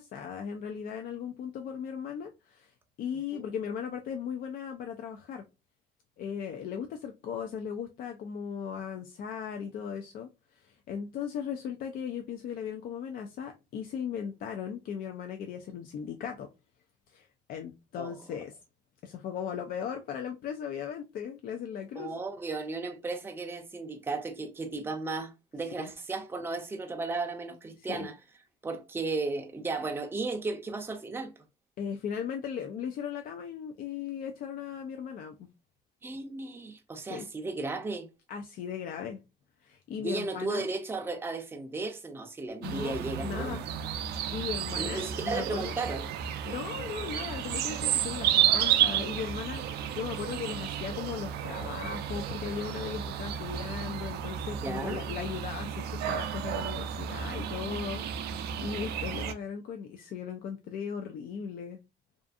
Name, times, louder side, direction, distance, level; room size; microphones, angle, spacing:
voice 1, 0.0-2.7 3.0-5.4 6.2-16.5 17.1-18.6 19.0-22.1 25.8-25.9 27.8-28.1 31.8-35.5 37.0-37.3 38.3-39.2 39.6-40.7 42.6-43.7 44.3-45.7 46.5-61.8, left 7 dB, 60° left, 0.4 m, -37 dB
voice 2, 22.0-28.1 28.6-31.3 36.0-38.1 40.0-43.6 44.8-46.0 54.5-55.0, right 3 dB, 15° right, 0.5 m, -35 dB
sound 1, 42.6-59.3, right 10 dB, 70° right, 0.4 m, -32 dB
2.5 x 2.5 x 2.3 m
cardioid pair, 110°, 17 cm